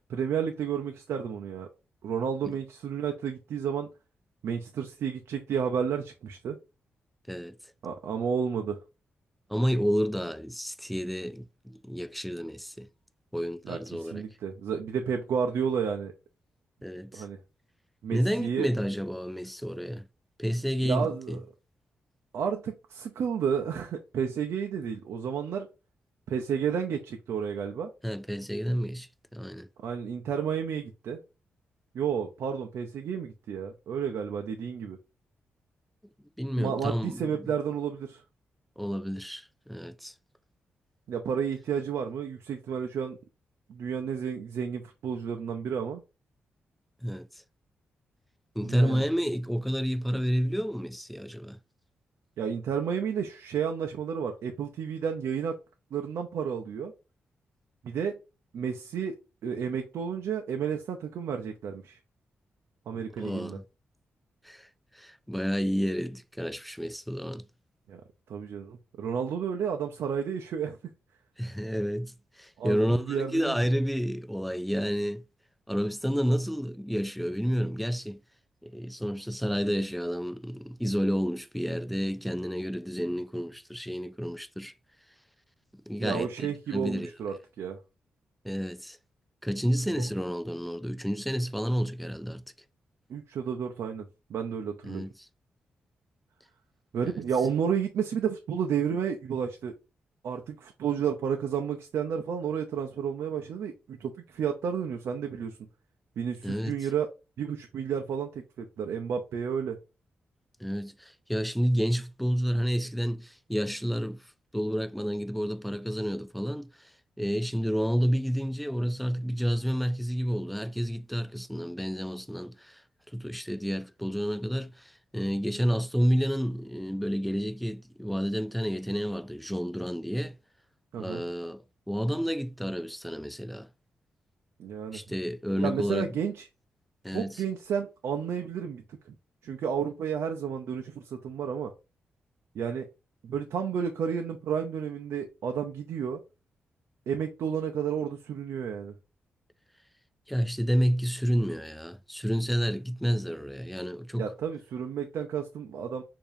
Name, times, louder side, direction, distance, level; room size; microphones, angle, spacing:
voice 1, 0.1-1.7 2.0-3.9 4.4-6.6 7.8-8.8 13.6-16.1 17.1-17.4 18.0-18.7 20.8-21.4 22.3-25.7 26.3-27.9 29.8-31.2 31.9-35.0 36.6-38.2 41.1-43.2 43.7-46.0 48.6-49.0 52.4-55.6 55.9-56.9 57.8-58.2 58.5-59.2 59.4-62.0 62.9-63.6 67.9-68.0 68.3-70.8 72.6-73.6 86.0-87.8 93.1-95.0 96.9-99.8 100.2-105.6 106.2-107.1 107.4-109.8 130.9-131.3 134.6-135.0 135.6-136.5 137.1-139.1 139.4-141.7 142.5-142.9 143.2-146.2 147.1-148.9 154.2-156.0, right 7 dB, 85° right, 0.6 m, -31 dB
voice 2, 9.5-12.9 13.3-14.2 16.8-17.3 18.1-20.1 20.4-21.4 28.0-29.7 36.4-37.3 38.8-40.1 47.0-47.3 48.6-51.6 63.2-63.6 64.4-64.7 64.9-67.4 71.4-75.2 75.7-78.2 78.6-84.7 85.9-87.1 88.4-89.0 89.4-92.4 94.8-95.1 97.0-97.2 106.4-106.7 110.6-114.2 114.5-116.7 117.2-122.8 123.1-130.4 131.0-131.6 131.9-133.7 134.9-136.1 137.0-137.4 150.3-154.3, equal, ahead, 0.3 m, -30 dB
6.8 x 2.8 x 2.7 m
cardioid pair, 110°, 4 cm